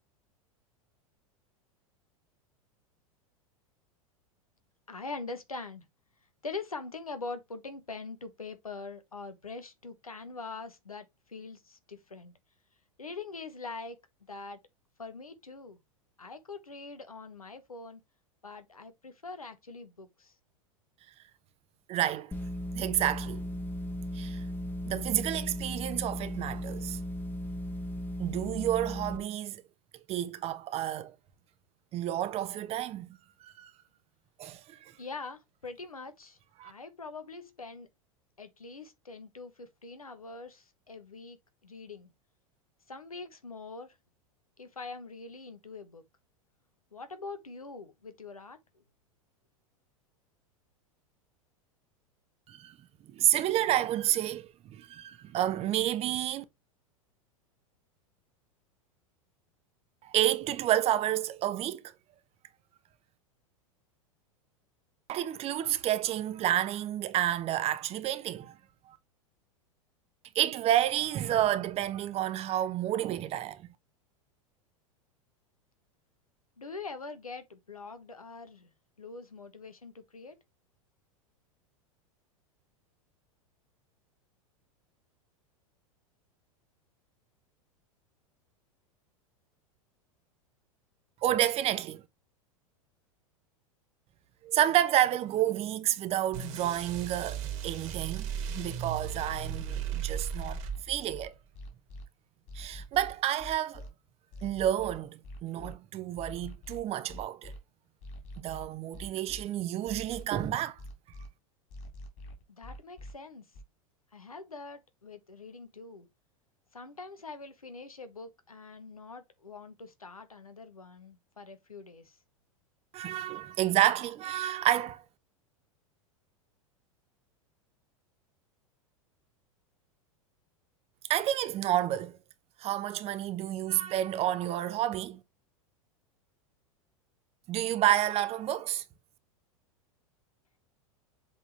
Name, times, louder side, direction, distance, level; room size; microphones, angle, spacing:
voice 1, 4.9-5.8 6.4-12.3 13.0-14.0 14.3-14.6 15.0-15.8 16.2-18.0 18.4-20.3 35.0-37.9 38.4-41.4 41.6-42.1 42.9-44.0 44.6-46.0 46.9-48.8 76.6-78.7 79.0-80.4 112.5-113.5 114.1-116.1 116.7-122.2, left 4 dB, 90° left, 1.2 m, -43 dB
voice 2, 21.9-22.3 22.7-23.4 24.1-24.4 24.8-27.0 28.2-29.6 30.1-31.1 31.9-33.1 33.4-33.7 34.4-34.9 36.6-36.7 52.5-52.7 53.1-56.4 60.1-61.8 65.1-68.5 68.9-69.0 70.3-73.6 91.2-92.0 94.4-100.6 100.9-101.3 102.5-103.8 104.4-107.5 108.4-110.8 122.9-125.0 131.1-132.2 132.6-135.2 137.5-138.8, right 12 dB, 35° right, 1.0 m, -30 dB
sound 1, 22.3-29.2, equal, 10° left, 1.3 m, -36 dB
sound 2, 96.3-101.1, right 7 dB, 55° right, 2.2 m, -36 dB
sound 3, 99.7-100.2 100.6-102.0 102.5-103.9 104.3-105.7 106.2-107.6 108.0-109.4 109.9-111.3 111.7-113.1 113.5-113.6, left 1 dB, 50° left, 3.4 m, -44 dB
7.5 x 4.1 x 3.1 m
figure-of-eight pair, 90°, 18 cm